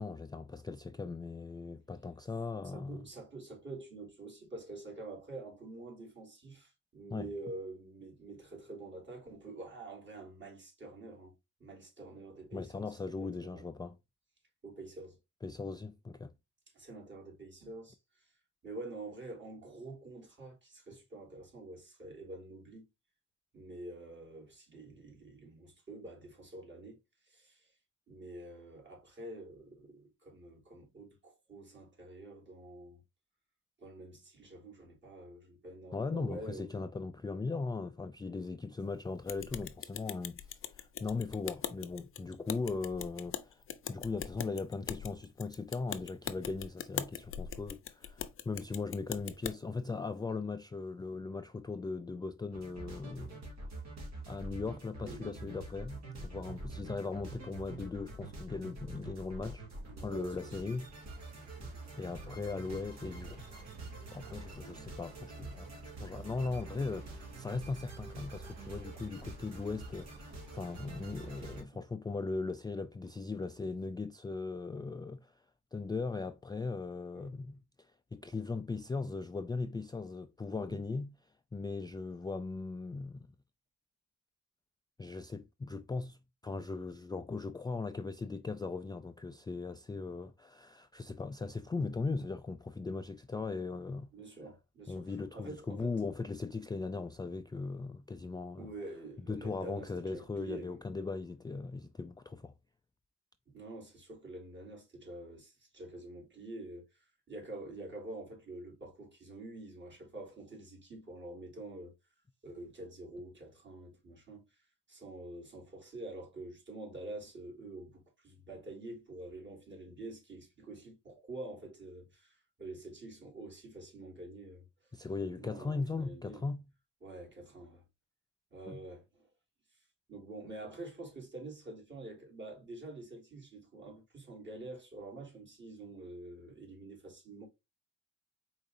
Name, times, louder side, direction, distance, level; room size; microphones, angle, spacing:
voice 1, 0.0-3.0 7.1-7.3 12.5-14.0 15.4-16.3 35.9-53.4 54.3-59.7 60.0-60.9 62.0-63.6 64.1-75.4 75.7-81.2 81.5-83.3 85.0-94.1 94.9-98.7 99.3-102.5 124.9-126.7 128.7-128.8, left 3 dB, 15° left, 0.3 m, -39 dB
voice 2, 2.7-11.3 11.6-13.7 14.6-15.2 16.7-18.3 18.6-22.9 23.5-27.7 28.1-33.0 33.8-36.7 55.0-55.4 59.7-60.7 69.1-69.2 71.7-71.8 77.1-77.3 80.7-80.8 94.1-96.0 98.6-100.8 103.5-111.9 112.4-114.5 114.9-124.6 125.0-125.1 125.4-126.4 127.0-127.8 128.5-129.3 129.7-129.8 130.1-137.4, right 2 dB, 40° right, 3.2 m, -47 dB
sound 1, 39.3-49.5, left 8 dB, 45° left, 0.6 m, -42 dB
sound 2, 52.5-71.6, right 2 dB, 60° right, 2.6 m, -46 dB
4.9 x 3.9 x 2.6 m
cardioid pair, 90°, 30 cm